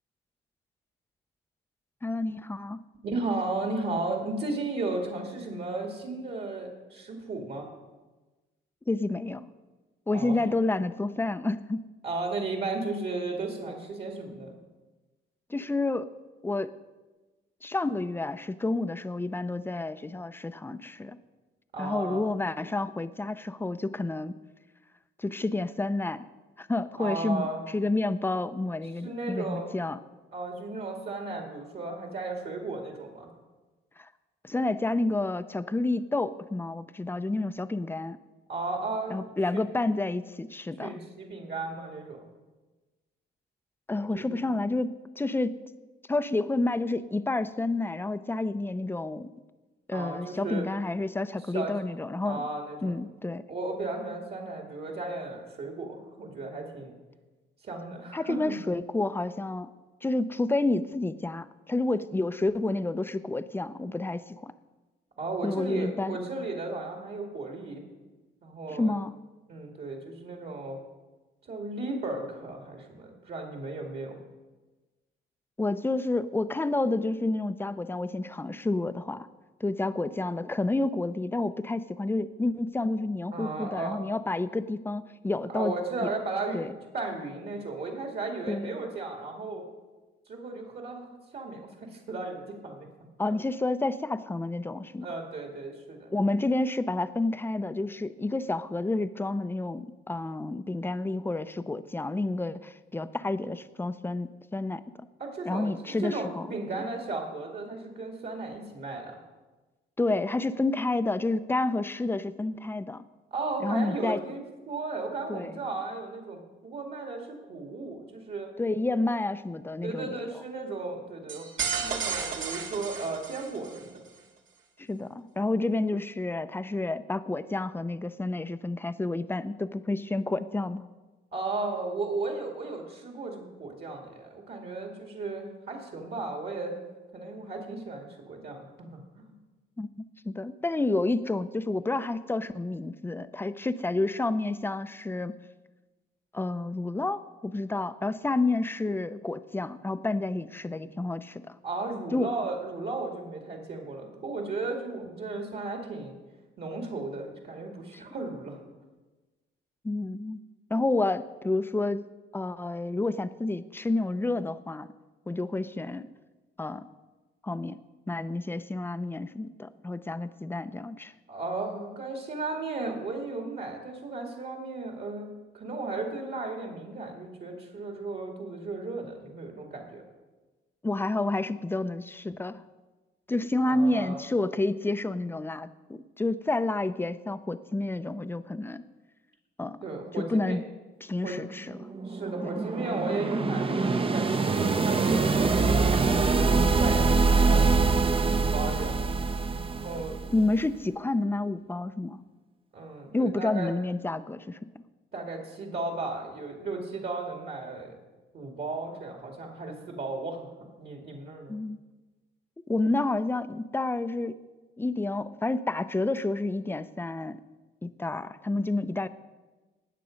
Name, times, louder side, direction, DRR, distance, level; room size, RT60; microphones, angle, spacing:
voice 1, 2.0-2.8 8.9-9.5 10.1-11.8 15.5-16.1 16.4-16.7 17.6-21.2 21.8-24.3 25.2-26.2 26.6-27.5 27.7-30.0 34.0-34.1 34.4-38.2 39.1-41.0 43.9-45.6 46.1-49.3 49.9-52.4 52.8-53.4 58.1-59.7 60.0-64.5 65.4-66.2 68.7-69.1 75.6-79.3 79.6-85.7 86.0-86.1 86.5-86.7 88.5-88.7 93.2-95.1 96.1-104.8 105.5-106.8 110.0-113.0 113.6-114.2 115.3-115.5 118.6-120.4 124.8-130.8 139.8-139.9 140.2-145.3 146.3-151.5 152.1-152.3 159.8-160.4 160.7-162.0 162.3-164.9 165.3-166.1 166.6-166.9 167.4-167.8 168.1-171.1 180.8-182.6 183.3-188.8 189.6-189.8 190.2-190.6 191.0-191.8 192.4-192.5 200.3-202.2 203.1-204.6 211.5-211.8 212.7-214.4 214.8-217.4 217.8-219.1, left 2 dB, 10° left, 13 dB, 0.6 m, -29 dB
voice 2, 3.0-7.7 10.1-10.6 12.0-14.5 21.7-22.2 27.0-27.6 29.0-29.7 30.3-33.3 38.5-39.2 39.5-39.6 40.8-42.2 44.1-44.4 49.9-50.7 51.5-51.7 52.2-52.9 53.5-56.9 57.6-58.6 65.2-67.8 68.4-69.0 69.5-70.8 71.4-74.2 83.3-84.0 85.5-89.7 90.3-91.1 91.3-92.9 93.2-93.3 95.0-96.1 105.2-105.7 106.0-109.2 113.3-118.5 119.8-124.1 131.3-136.7 137.1-139.4 151.6-156.2 156.6-158.6 171.3-180.0 183.6-184.2 189.8-190.6 191.2-191.4 192.0-197.7 198.3-199.0 199.7-200.2 202.7-203.7 205.1-208.0 208.3-210.5 210.8-211.5, right 3 dB, 55° right, 1 dB, 2.3 m, -35 dB
sound 1, 121.3-123.8, right 6 dB, 75° right, 2.2 m, -33 dB
sound 2, 191.7-200.6, right 4 dB, 25° right, 0.7 m, -24 dB
19.0 x 6.7 x 5.2 m, 1.2 s
cardioid pair, 90°, 20 cm